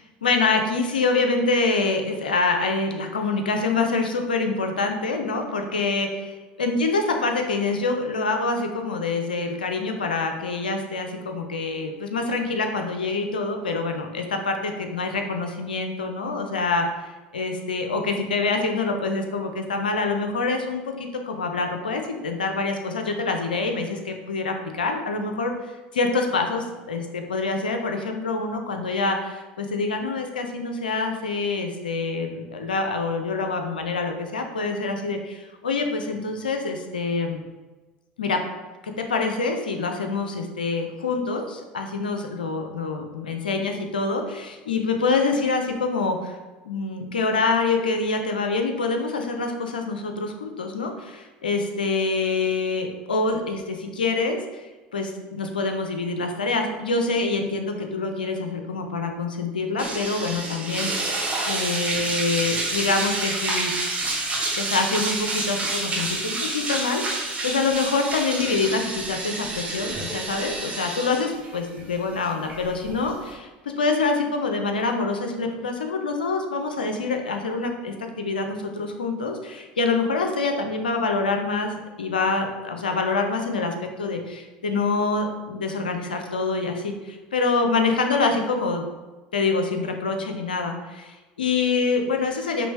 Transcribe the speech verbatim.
Bueno, aquí sí, obviamente, es ah, eh, la comunicación va a ser superimportante, ¿no? Porque entiendo esta parte que dices, yo lo hago así como desde el cariño para que ella esté así como que, pues, más tranquila cuando llegue y todo, pero bueno, esta parte que no hay reconocimiento, ¿no? O sea, este, o que si te ve haciéndolo, pues, es como que está mal. A lo mejor es un poquito como hablarlo, puedes intentar varias cosas, yo te las diré y me dices qué pudiera aplicar. A lo mejor ciertos pasos, este, podría ser, por ejemplo, uno cuando ella pues te digan: "No, es que así no se hace, este, la o yo lo hago a mi manera", lo que sea, puede ser así de: "Oye, pues entonces, este, mira, ¿qué te parece si lo hacemos, este, juntos? Así nos lo lo me enseñas y todo, y me puedes decir así como, mm, qué horario, qué día te va bien, y podemos hacer las cosas nosotros juntos", ¿no? Este, o, este, si quieres, pues nos podemos dividir las tareas. Yo sé y entiendo que tú lo quieres hacer como para consentirla, pero bueno, también, eh, digamos que si o sea, haces un poquito así como sentirte un poquito mal, pues a lo mejor también dividirlas y quitarte esa presión, o sea, ¿sabes? O sea, tú lo haces, pues, de buena onda, pero si no, pues puede ser así como de manera amorosa, decirle: "Pues lo hacemos los dos, vamos a decir hacer una esta actividad nosotros juntos", y a lo mejor hasta ella también va a valorar más y va, o sea, valorar más en el aspecto de de no desorganizar todo y así, pero manejándolo así como, te digo, sin reproche ni nada. Y bueno, eso sería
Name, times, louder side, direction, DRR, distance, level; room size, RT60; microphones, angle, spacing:
voice 1, 0.0-37.4 38.2-38.4 38.8-46.4 46.7-54.7 54.9-61.2 61.5-63.7 64.6-73.5 73.8-88.8 89.3-92.7, left 3 dB, 90° left, 4 dB, 0.5 m, -26 dB
sound 1, 59.8-73.3, right 2 dB, 30° right, 1.3 m, -28 dB
5.1 x 3.1 x 3.3 m, 1.2 s
hypercardioid pair, 75°, 5 cm